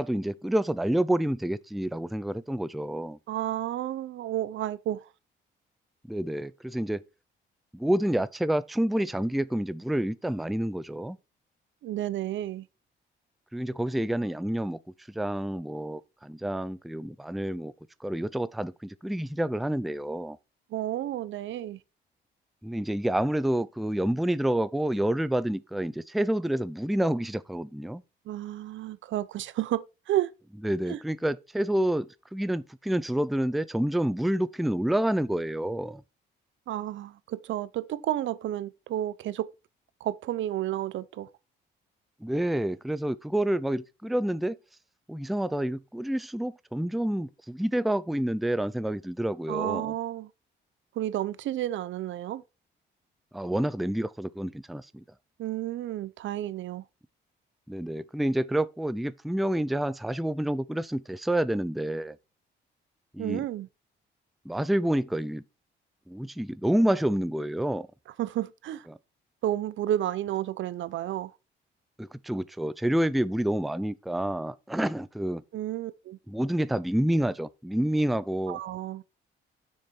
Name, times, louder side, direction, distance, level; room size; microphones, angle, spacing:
voice 1, 0.0-3.2 6.1-7.0 7.7-11.2 13.5-14.8 15.1-17.7 18.0-20.4 22.6-28.0 30.6-32.1 32.3-36.0 42.2-44.6 45.1-49.9 53.3-55.0 57.7-62.2 63.1-63.4 64.5-65.4 66.1-67.9 72.0-75.4 76.3-78.6, right 1 dB, ahead, 0.4 m, -28 dB
voice 2, 3.3-5.1 11.8-12.7 20.7-21.8 28.3-30.3 30.9-31.0 36.7-39.5 40.0-41.3 49.5-50.3 51.0-52.4 55.4-56.8 63.2-63.7 68.2-68.9 69.4-71.3 75.5-76.2 78.5-79.0, right 13 dB, 75° right, 0.7 m, -31 dB
6.8 x 6.6 x 4.4 m
cardioid pair, 90°, 20 cm